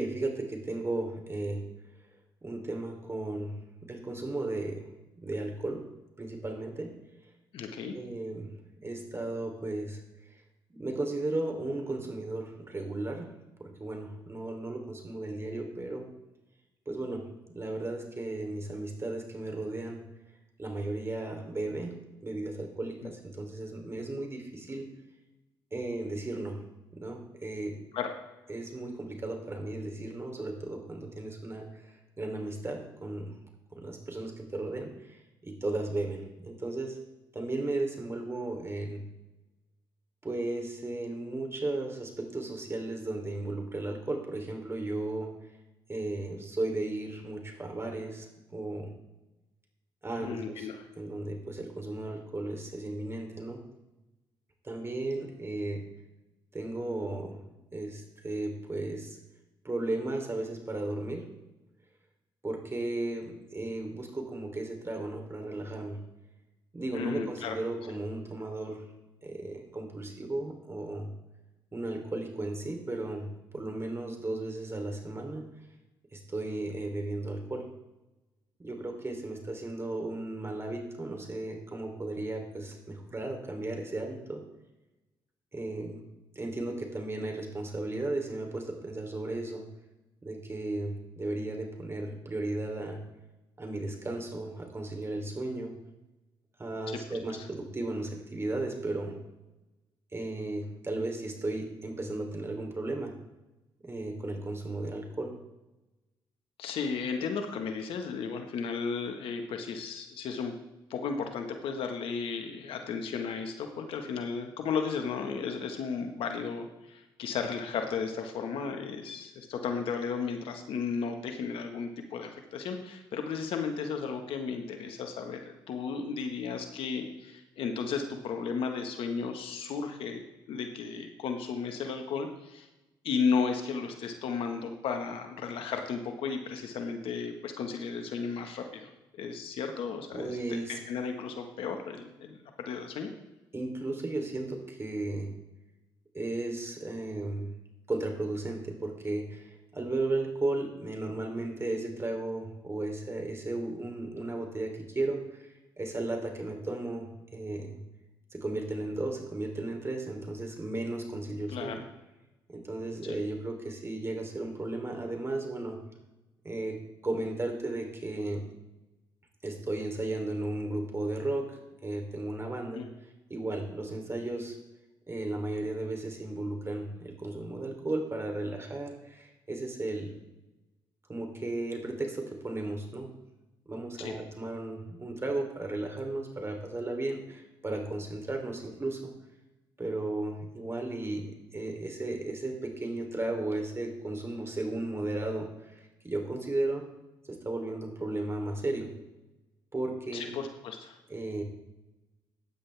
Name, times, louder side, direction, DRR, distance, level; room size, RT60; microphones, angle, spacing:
voice 1, 0.0-1.6 2.4-4.9 5.2-5.8 6.2-6.9 7.9-8.5 8.8-10.0 10.7-13.3 13.6-16.1 16.8-20.0 20.6-24.9 25.7-26.6 26.9-27.8 28.5-33.3 33.7-37.0 37.3-39.0 40.2-45.3 45.9-48.3 48.5-48.9 50.0-50.7 51.0-53.6 54.6-55.8 56.5-57.4 57.7-59.2 59.6-61.3 62.4-66.0 66.7-68.8 69.2-71.1 71.7-73.3 73.5-75.5 76.1-77.7 78.6-84.4 85.5-86.0 86.3-89.6 90.2-93.0 93.6-95.7 96.6-99.2 100.1-103.2 103.8-105.4 140.1-140.8 143.5-145.3 146.1-147.5 147.9-155.5 155.8-157.8 158.3-161.8 162.5-165.8 166.4-168.5 169.4-172.8 173.3-174.6 175.1-180.1 181.1-183.1 183.6-189.1 189.8-196.8 197.3-198.9 199.7-200.3 201.1-201.4, right 2 dB, 25° right, 3 dB, 3.4 m, -35 dB
voice 2, 7.5-7.9 23.0-23.1 27.9-28.1 50.2-50.9 66.9-67.6 96.9-97.0 97.3-97.5 106.6-110.6 110.9-132.7 133.0-143.1 161.5-161.8 163.0-163.2 172.7-172.9 184.0-184.1 200.1-201.0, left 5 dB, 75° left, 5 dB, 1.6 m, -34 dB
15.5 x 10.0 x 3.5 m, 0.99 s
supercardioid pair, 65°, 9 cm